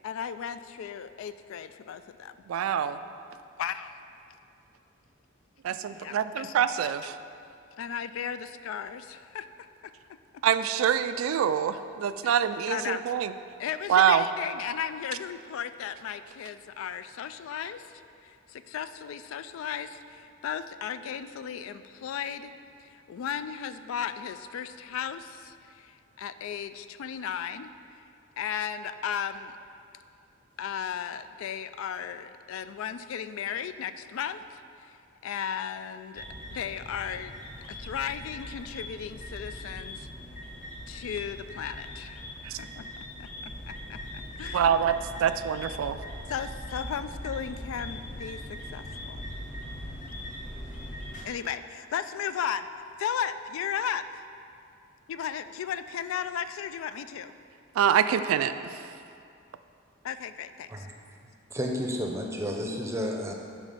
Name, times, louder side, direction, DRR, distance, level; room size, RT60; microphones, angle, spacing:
voice 1, 0.0-2.4 3.6-3.9 5.9-6.9 7.8-9.9 12.2-12.4 12.7-13.0 13.6-22.5 22.8-27.7 28.4-29.6 30.6-36.2 36.5-37.3 37.7-40.1 40.9-44.7 46.3-49.2 51.2-52.7 53.0-54.2 55.1-57.3 60.0-60.9, left 8 dB, 75° left, 12 dB, 0.3 m, -35 dB
voice 2, 2.5-3.0 5.6-7.1 10.4-13.3 13.9-14.2 42.4-42.6 44.5-44.9 45.2-46.0 57.8-58.8, right 8 dB, 85° right, 12 dB, 0.3 m, -25 dB
sound 1, 36.2-51.2, equal, 40° left, 0.9 m, -41 dB
voice 3, 61.5-63.3, equal, 15° right, 1 dB, 0.6 m, -31 dB
7.3 x 4.9 x 5.3 m, 2.5 s
head